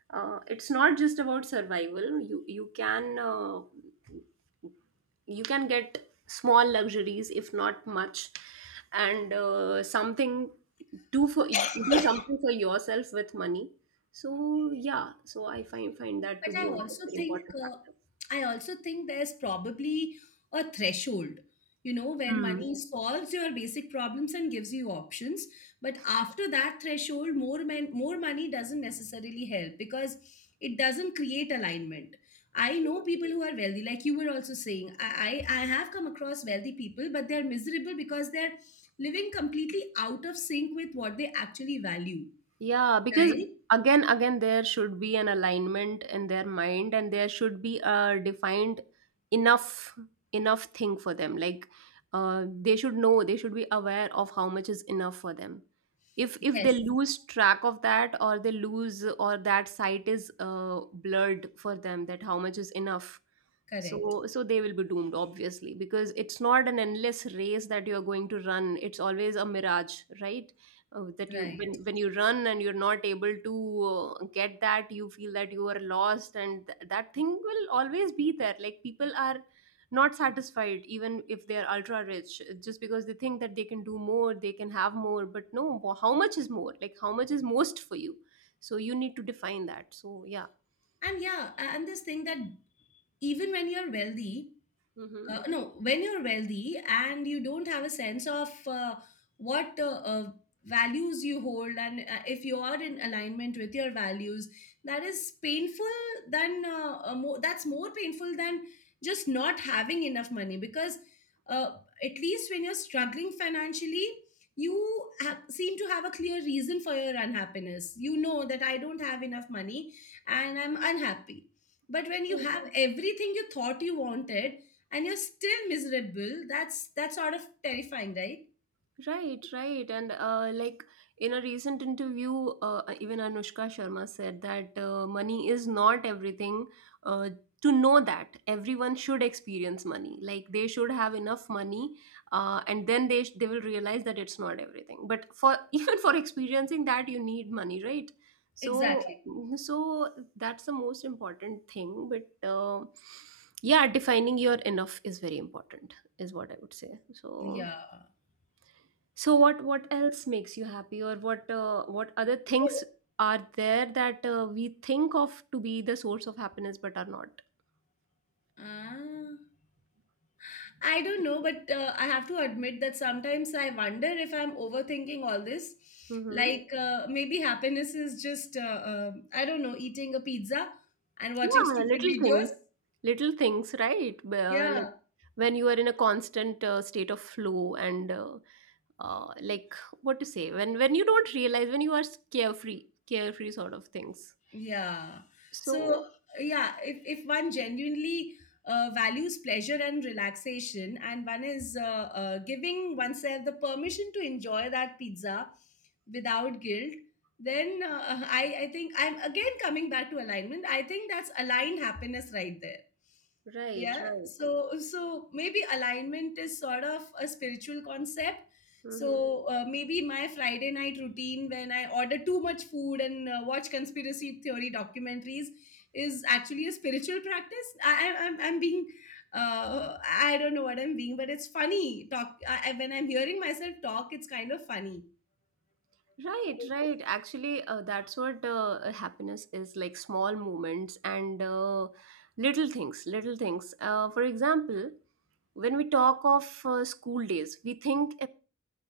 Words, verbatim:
Uh, it's not just about survival. You you can uh, you can get small luxuries, if not much, and uh, something, do for do something for yourself with money. So yeah, so i find find that to But be I a also very think important uh, factor. I also think there's probably a threshold, you know, when money Hmm. solves your basic problems and gives you options. But after that threshold, more men, more money doesn't necessarily help because it doesn't create alignment. I know people who are wealthy, like you were also saying. I, I, I have come across wealthy people, but they're miserable because they're living completely out of sync with what they actually value. Yeah, because Right? again, again, there should be an alignment in their mind, and there should be a defined enough enough thing for them. Like, uh, they should know, they should be aware of how much is enough for them. If if they Yes. lose track of that, or they lose, or that sight is uh, blurred for them, that how much is enough, Correct. so so they will be doomed, obviously, because it's not an endless race that you're going to run. It's always a mirage, right? Uh, that you, Right. when when you run and you're not able to uh, get that, you feel that you are lost, and th- that thing will always be there. Like, people are not satisfied even if they're ultra rich, just because they think that they can do more, they can have more. But no, how much is more? Like, how much is most for you? So you need to define that. So yeah. And yeah, and this thing that even when you're wealthy, Mm-hmm. uh, no, when you're wealthy and you don't have a sense of uh, what uh, uh, values you hold, and uh, if you are in alignment with your values, that is painful than uh, uh, more, that's more painful than just not having enough money. Because uh, at least when you're struggling financially, you have, seem to have a clear reason for your unhappiness. You know that I don't have enough money and I'm unhappy. But when you have everything you thought you wanted and you're still miserable, that's that's sort of terrifying, right? Right, right. And uh, like, in a recent interview, uh, even Anushka Sharma said that uh, money is not everything. Uh, to know that everyone should experience money, like they should have enough money, uh, and then they sh- they will realize that it's not everything. But for even for experiencing that, you need money, right? So Exactly. so that's the most important thing. But uh, yeah, defining your enough is very important, is what I would say. So Yeah. so what what else makes you happy, or what uh, what other things are there that uh, we think of to be the source of happiness but are not? Ah. I don't know, but uh, I have to admit that sometimes I wonder if I'm overthinking all this. Mm-hmm. Like uh, maybe happiness is just, uh, um I don't know, eating a pizza and watching Yeah, stupid little videos. things, little things, right? B- Uh, like, Yeah. when you are in a constant uh, state of flow, and uh, uh, like, what to say, when when you don't realize, when you are carefree, carefree sort of things. Yeah. So, So yeah, if, if one genuinely uh, values pleasure and relaxation, and one is uh, uh, giving oneself the permission to enjoy that pizza without guilt, then uh, I, I think I'm again coming back to alignment. I think that's aligned happiness right there. right, Yeah, right. so so maybe alignment is sort of a spiritual concept. Mm-hmm. So uh, maybe my Friday night routine when I order too much food and uh, watch conspiracy theory documentaries is actually a spiritual practice. I, I- I'm, I'm being uh, I don't know what I'm being, but it's funny talk. I, I- when I'm hearing myself talk, it's kind of funny. Right, right. Actually, uh, that's what uh, happiness is, like small moments, and uh, little things, little things. Uh, for example, when we talk of uh, school days, we think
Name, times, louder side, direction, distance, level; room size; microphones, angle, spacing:
voice 1, 0.1-3.8 4.1-4.2 5.3-10.5 11.1-13.7 14.2-17.4 22.3-22.6 33.0-33.1 42.6-43.4 43.7-48.8 49.3-50.1 50.3-51.6 52.1-55.6 56.2-63.2 63.8-70.4 70.9-79.4 79.9-88.1 88.7-90.5 95.0-95.3 122.3-122.5 129.0-130.8 131.2-136.7 137.0-137.4 137.6-141.9 142.3-148.0 148.6-153.3 153.6-155.8 156.2-157.0 157.2-157.7 159.2-162.7 163.2-167.3 176.1-176.5 181.4-182.5 183.0-184.9 185.4-188.4 189.0-192.8 193.1-194.1 195.7-196.0 213.5-214.3 218.8-219.2 236.2-244.9 245.6-248.3, right 6 dB, 80° right, 0.5 m, -29 dB
voice 2, 11.5-12.2 16.4-17.8 18.3-20.2 20.5-21.3 21.8-32.1 32.5-38.6 39.0-42.3 43.1-43.4 56.5-56.7 63.7-64.0 71.3-71.6 91.0-92.5 93.2-94.4 95.2-99.1 99.4-100.3 100.6-108.6 109.0-111.0 111.5-114.2 114.6-121.4 121.9-124.6 124.9-128.4 148.6-149.1 157.4-158.0 162.6-162.8 168.6-169.4 170.4-180.8 181.2-182.5 184.5-184.9 194.5-195.2 195.6-196.0 196.3-198.3 198.6-205.5 206.1-207.0 207.4-212.8 213.7-218.4 218.9-235.0 236.5-236.7, left 4 dB, 40° left, 0.9 m, -32 dB
13.0 x 6.9 x 5.1 m
head